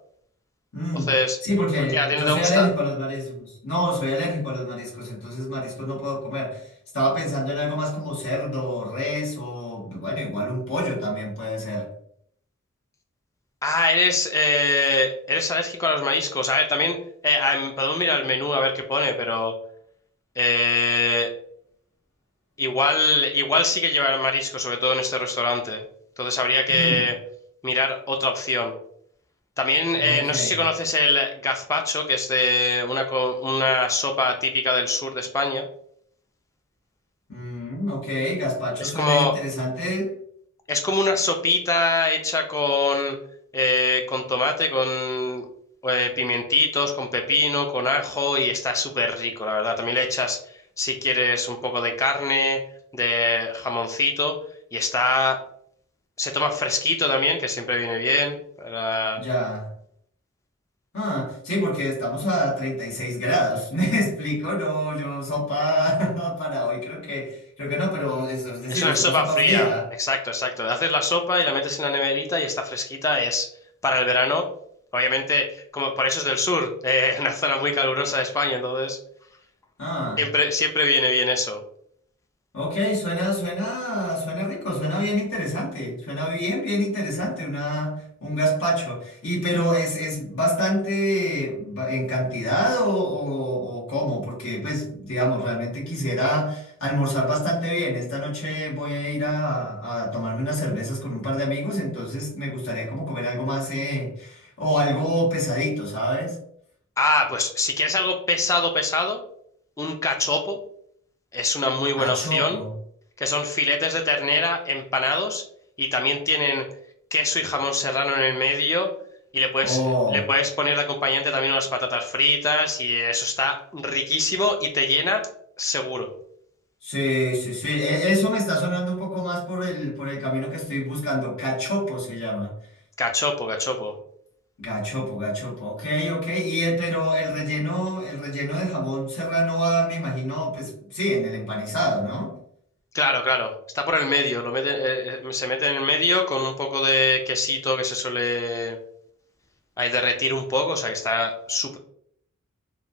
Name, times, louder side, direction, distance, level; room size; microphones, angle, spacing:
voice 1, 0.7-1.1 1.4-6.6 6.9-11.9 26.7-27.1 30.0-30.6 37.3-40.2 59.2-59.7 60.9-69.9 79.8-80.2 82.5-106.4 112.0-112.7 119.6-120.3 126.8-132.5 134.6-142.4, equal, 85° left, 1.0 m, -26 dB
voice 2, 1.9-2.7 13.6-17.0 17.2-19.5 20.4-21.3 22.6-25.8 26.2-27.1 27.6-28.7 29.6-35.6 38.8-39.3 40.7-43.2 43.5-45.5 45.8-50.4 50.8-52.6 52.9-54.3 54.7-55.4 56.2-59.2 68.7-69.7 70.0-73.5 73.8-74.5 74.9-79.0 80.2-81.6 107.0-109.2 109.8-110.6 111.3-112.6 113.2-115.4 115.8-116.6 117.1-118.9 119.3-119.8 120.1-125.3 125.6-126.1 133.0-134.0 142.9-148.8 149.8-151.8, left 2 dB, 15° left, 0.3 m, -23 dB
3.0 x 2.1 x 2.5 m
head